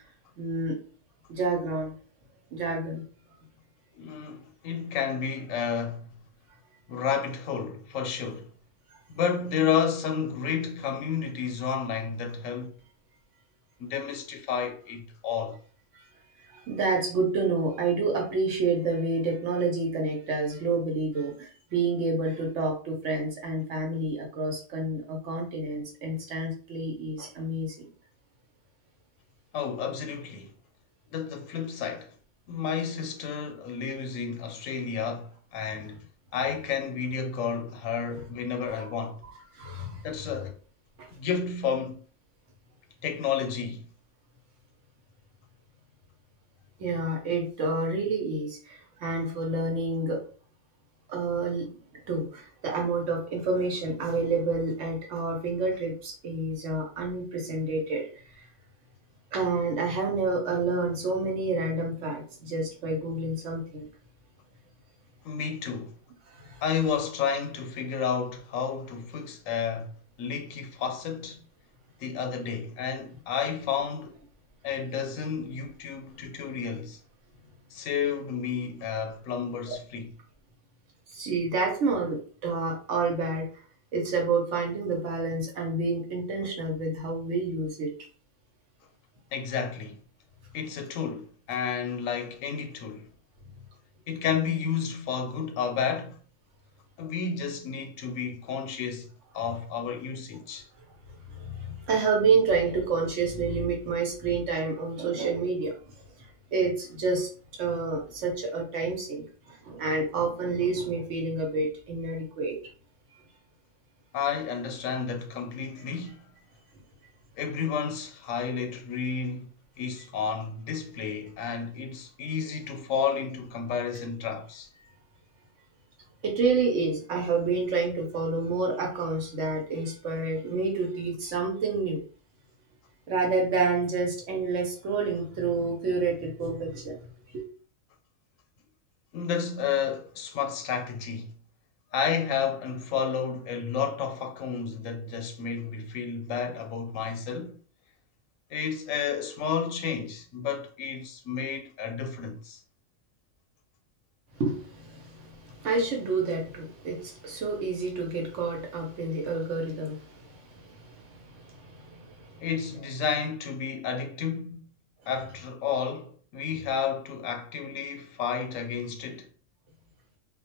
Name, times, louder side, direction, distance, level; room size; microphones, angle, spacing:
voice 1, 0.4-0.8 1.3-2.0 2.5-3.0 15.9-16.0 16.5-27.9 39.2-40.0 41.0-41.1 46.8-50.2 51.1-51.7 52.1-58.0 58.4-58.5 59.3-63.9 66.3-66.6 76.1-76.2 81.1-83.5 83.9-87.9 101.3-105.9 106.5-112.5 126.2-132.0 133.1-137.0 137.3-137.4 154.4-162.5, right 3 dB, 70° right, 1.1 m, -29 dB
voice 2, 3.9-6.0 6.9-8.5 9.1-12.7 13.8-15.6 29.5-30.5 31.1-32.1 32.5-36.0 36.3-39.2 40.0-40.6 41.2-42.0 43.0-43.8 65.2-65.9 66.6-69.9 70.2-71.4 72.0-74.2 74.6-77.0 77.7-80.1 89.3-90.0 90.5-93.1 94.1-96.2 97.0-100.7 114.1-116.2 117.4-119.5 119.8-124.7 139.1-141.3 141.9-147.6 148.5-152.6 162.4-164.7 165.1-169.3, left 7 dB, 85° left, 0.9 m, -31 dB
2.3 x 2.1 x 2.8 m
omnidirectional pair, 1.3 m